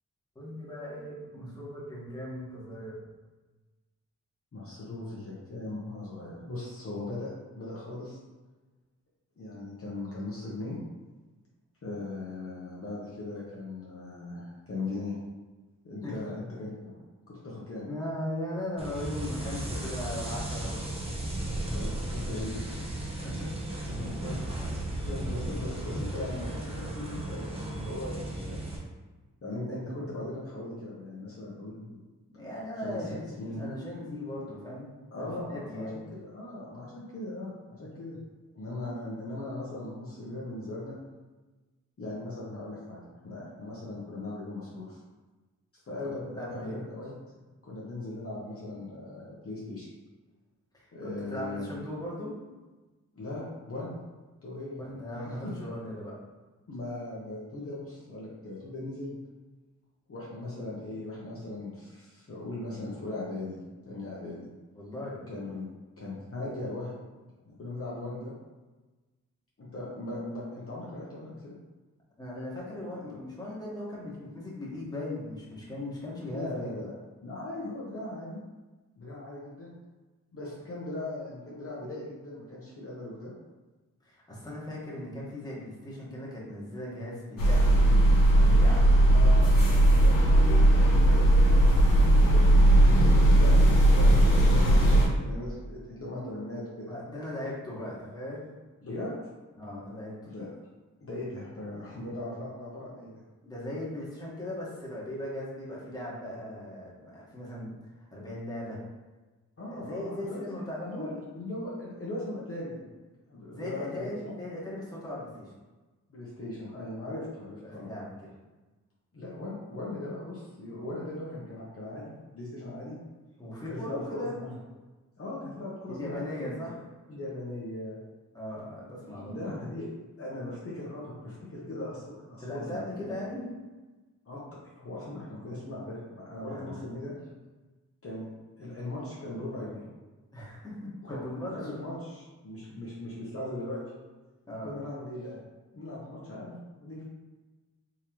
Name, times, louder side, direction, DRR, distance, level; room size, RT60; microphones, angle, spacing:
voice 1, 0.3-3.0 16.0-16.2 17.9-20.7 23.1-23.9 32.3-34.9 35.2-36.0 46.4-46.8 50.7-50.9 51.3-52.3 54.8-56.2 64.8-65.3 72.2-76.7 84.0-89.1 96.9-98.4 99.6-100.2 103.4-108.8 109.7-111.2 113.5-115.5 117.5-118.1 123.4-124.3 125.9-126.8 128.3-129.6 132.4-133.5 136.5-136.8 140.3-141.6 142.7-142.8 144.5-144.7, left 1 dB, 10° left, -6 dB, 1.3 m, -38 dB
voice 2, 4.5-8.2 9.4-10.8 11.8-15.2 15.8-17.0 17.3-17.9 21.7-22.8 23.8-24.7 25.0-28.6 29.4-32.0 32.8-33.0 33.4-33.6 35.1-38.2 38.5-40.9 42.0-45.0 45.9-47.1 47.6-49.9 50.9-51.7 53.1-54.0 54.4-54.8 55.3-55.5 56.7-59.2 60.1-64.5 65.3-65.7 66.0-66.9 67.5-68.3 69.6-71.5 76.3-76.9 77.2-78.4 79.0-79.7 80.3-83.3 89.1-97.0 98.8-99.2 100.3-100.5 101.0-103.2 109.6-110.5 110.8-112.8 113.3-114.3 116.1-117.9 119.1-123.0 123.6-124.5 125.2-126.8 127.1-128.0 129.1-129.9 130.2-133.1 134.2-137.1 138.0-138.3 138.6-139.9 141.0-141.2 141.5-143.8 144.6-145.4 145.7-146.5 146.8-147.0, left 2 dB, 45° left, -6 dB, 0.9 m, -39 dB
sound 1, 18.8-28.8, right 1 dB, 20° right, 0.8 m, -35 dB
sound 2, 87.4-95.1, right 1 dB, 85° left, 1.1 m, -19 dB
3.7 x 3.1 x 3.0 m, 1.2 s
wide cardioid pair, 85°, 32 cm